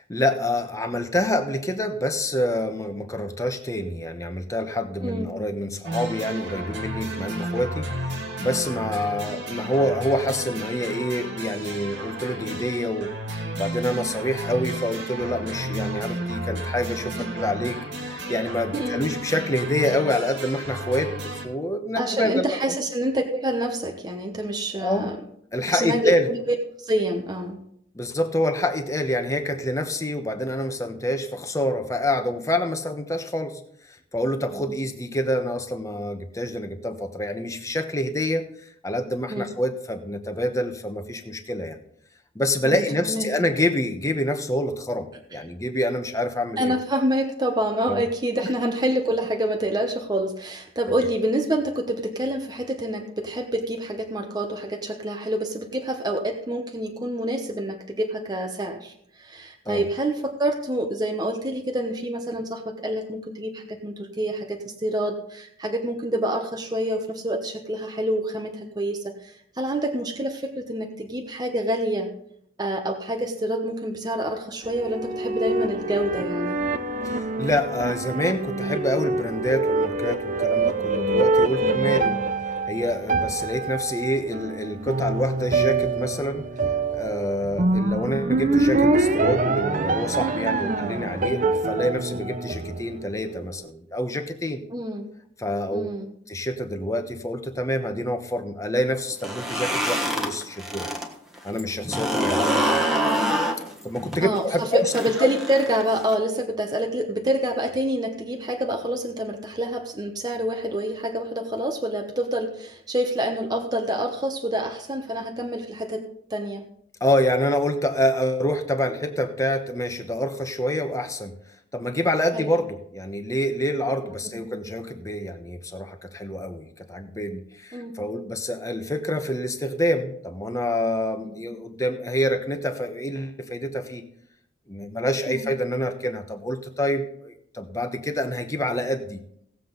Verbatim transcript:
لأ، عملتها قبل كده بس ما ما كررتهاش تاني، يعني عملتها لحد من إمم. قرايب من صحابي يعني قريبين مني كمان أخواتي، بس ما ما هو هو حَس إن هي إيه، يعني قُلت له دي هدية وبعدين أنا صريح أوي، فقُلت له: "لأ مش يعني عارف دي كانت حاجة شوفها كده عليك." يعني ما إمم. اديتهالوش بشكل هدية أوي على قد ما إحنا أخوات عشان وبنتبادل أنت برضه. حاسس إن أنت جايبها لنَفْسك، يعني أنت مش آه، حاسس الحق إنها جايبها يتقال. لي شخصيًا، آه. بالضبط، هو الحق يتقال، يعني هي كانت لنَفْسي وبعدين أنا ما استخدمتهاش فخسارة، فقاعدة وفعلًا ما استخدمتهاش خالص، فاقول له: "طَب خُد إمم. قيس دي كده أنا أصلًا ما جِبتهاش، ده أنا جِبتها لفترة." يعني مش في شكل هدية على قد ما إحنا إمم. أخوات فبنتبادل، فما فيش مشكلة يعني. بس إمم، بالاقي نَفْسي فاهماك. أنا جيبي جيبي نَفْسه هو اللي اتخرم، يعني جيبي أنا مش عارف أعمل أنا إيه. فاهماك طبعًا، آه آه. أكيد، إحنا هنحِل كل حاجة ما تقلقش خالص. طَب قُل تمام. لي بالنسبة أنت كنت بتتكلم في حتّة إنك بتحب تجيب حاجات ماركات وحاجات شكلها حلو، بس بتجيبها في أوقات ممكن يكون مناسب إنك تجيبها كسعر. طيب آه. هل فكّرت و زي ما قُلت لي كده إن في مثلًا صاحبك قال لك ممكن تجيب حاجات من تركيا، حاجات استيراد، حاجات ممكن تبقى أرخص شوية وفي نَفْس الوقت شكلها حلو وخامتها كويسة، هل عندك مشكلة في فكرة إنك تجيب حاجة غالية آآ أو حاجة استيراد ممكن بسعر أرخص شوية والّا أنت بتحب دايمًا الجودة يعني؟ لأ، زمان كنت أحب أوي البراندات والماركات والكلام ده كُلّه، دلوقتي قُلت ماله، هي بس لقيت نَفْسي إيه، ال القطعة الواحدة الجاكيت مثلًا آآ لو أنا جِبت جاكيت استيراد اللي هو صاحبي يعني وقال لي عليه، فالاقي نَفْسي إني جِبت جاكيتين، تلاتة مثلًا أو جاكيتين، إمم، ف أو إمم. الشتا دلوقتي فقُلت تمام أدينا وفّرنا، ألاقي نَفْسي استخدمت جاكيت واحد في التيشيرتين، أنا من الشخصيات اللي طَب ما كنت جِبت آه، واحد فف أوسع. فبالتالي بترجع بقى آه، لسه كنت هاسألك ل بترجع بقى تاني إنك تجيب حاجة بقى خلاص أنت مرتاح لها بس بسعر واحد وهي حاجة واحدة وخلاص، والّا بتفضل شايف لأ إنه الأفضل ده أرخص وده أحسن فأنا هاكمّل في الحتت التانية؟ آه، يعني أنا قُلت أ أروح تبع الحتّة بتاعة ماشي ده أرخص شوية وأحسن، طَب ما أجيب على قدّي حلو. برضه، يعني ليه ليه العرض؟ بس هو كان جاكيت ب يعني بصراحة كانت حلوة أوي، كانت عاجباني، إمم. فاقول بس الفكرة في الاستخدام، طَب ما أنا ي قدّام هي ركنتها فإيه اللي فايدتها فيه؟ م ما لهاش أي إمم. فايدة إن أنا أركنها، طَب قُلت طيب طَب بعد كده أنا هاجيب على قدّي.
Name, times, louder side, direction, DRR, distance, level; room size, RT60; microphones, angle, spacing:
voice 1, 0.0-22.7 24.8-25.1 25.5-26.3 27.9-33.6 33.9-38.5 38.8-41.8 42.3-46.7 47.8-48.0 48.4-48.5 59.7-59.9 77.0-82.2 82.7-86.5 86.9-94.6 95.4-95.9 96.3-100.9 101.4-103.0 103.8-104.9 105.2-105.3 117.0-121.4 121.7-134.0 134.7-139.2, left 1 dB, 15° left, 7 dB, 1.1 m, -27 dB
voice 2, 5.0-5.4 17.2-17.3 18.7-19.1 22.0-25.2 25.7-27.6 34.5-34.6 39.3-39.4 42.6-43.3 46.6-58.9 59.2-72.1 72.6-76.6 81.6-82.0 90.6-90.9 94.7-95.1 95.7-96.1 102.8-103.4 104.2-116.0 116.3-116.6 122.3-122.5 124.2-124.5 127.7-128.0 131.2-131.5 135.3-135.5, right 1 dB, 20° right, 3 dB, 1.0 m, -27 dB
sound 1, 5.8-21.5, right 1 dB, 75° right, 2.4 m, -32 dB
aria.remix, 74.7-93.2, right 3 dB, 45° right, 0.7 m, -25 dB
sound 2, 99.1-101.1 101.4-106.1, equal, ahead, 1.4 m, -25 dB
17.0 x 7.7 x 4.0 m, 0.70 s
head